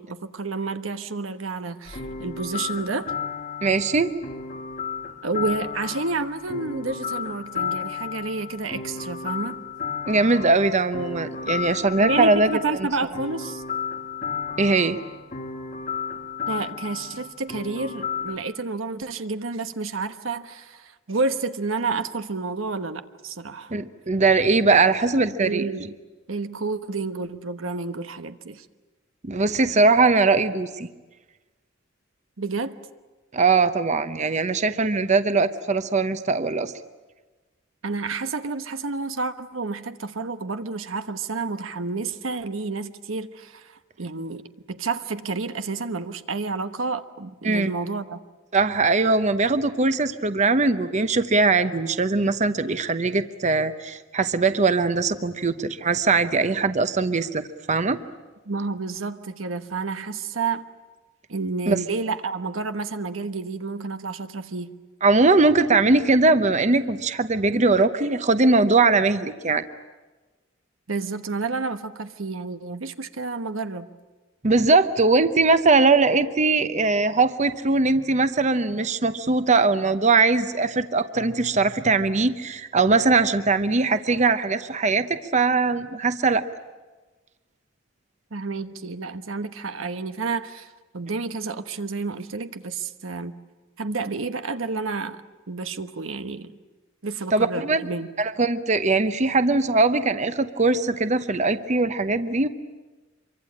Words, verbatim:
بفكر لما ارجع الشغل ارجع على البوزيشن ده. ماشي. وعشاني عامة ديجيتال ماركتنج يعني حاجة ليا كده اكسترا، فاهمة؟ جامد قوي ده عموما، يعني اشجعك على ده جدا ان شاء الله. خالص. ايه هي؟ كشفت كارير لقيت الموضوع منتشر جدا، بس مش عارفة ورثت ان انا ادخل في الموضوع ولا لا الصراحة. ده ايه بقى على حسب الكارير؟ الكودينج والبروجرامينج والحاجات دي. بصي الصراحة انا رأيي دوسي. بجد؟ اه طبعا، يعني انا شايفة ان ده دلوقتي خلاص هو المستقبل اصلا. انا حاسه كده، بس حاسه ان هو صعب ومحتاج تفرغ برضو، مش عارفه، بس انا متحمسه ليه. ناس كتير يعني بتشفت كارير اساسا ملوش اي علاقه بالموضوع ده. صح، ايوه، هما بياخدوا كورسز بروجرامينج وبيمشوا فيها عادي، مش لازم مثلا تبقي خريجة حاسبات ولا هندسة كمبيوتر، حاسة عادي اي حد اصلا بيسلك، فاهمة؟ ما هو بالظبط كده، فانا حاسه ان بس ليه لا اما اجرب مثلا مجال جديد ممكن اطلع شاطره فيه. عموما ممكن تعملي كده، بما انك مفيش حد بيجري وراكي خدي الموضوع على مهلك يعني. بالظبط، ما ده اللي انا بفكر فيه، يعني مفيش مشكله لما اجرب. بالظبط. وانتي مثلا لو لقيتي هاف واي ثرو ان انتي مثلا مش مبسوطة او الموضوع عايز افرت اكتر انتي مش هتعرفي تعمليه، او مثلا عشان تعمليه هتيجي على حاجات في حياتك، فحاسة لا. فهماكي، لا انت عندك حق يعني. فانا قدامي كذا اوبشن زي ما قلت لك، بس آم، هبدأ بايه بقى؟ ده اللي انا بشوفه يعني، لسه طب بقرر عموما قدامي. انا كنت يعني في حد من صحابي كان اخد كورس كده في الاي تي والحاجات دي،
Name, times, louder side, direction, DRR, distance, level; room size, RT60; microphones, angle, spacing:
voice 1, 0.0-3.1 5.2-9.6 11.9-13.6 16.5-23.7 25.4-25.9 26.3-28.6 32.4-32.7 37.8-48.2 58.5-60.7 61.3-64.7 70.9-73.9 88.3-90.7 90.9-93.3 93.8-95.2 95.5-96.5 97.0-98.1, right 3 dB, 85° right, 9 dB, 1.2 m, -30 dB
sound 1, 1.9-18.4, left 6 dB, 40° left, 1.8 m, -33 dB
voice 2, 3.6-4.1 10.1-12.5 14.6-15.0 23.7-25.7 29.2-30.9 33.3-36.7 47.4-47.7 48.5-58.0 61.7-61.8 65.0-69.6 74.4-86.5 97.3-97.9 98.2-102.5, right 3 dB, 35° right, 11 dB, 0.8 m, -21 dB
26.0 x 24.0 x 8.6 m, 1.2 s
head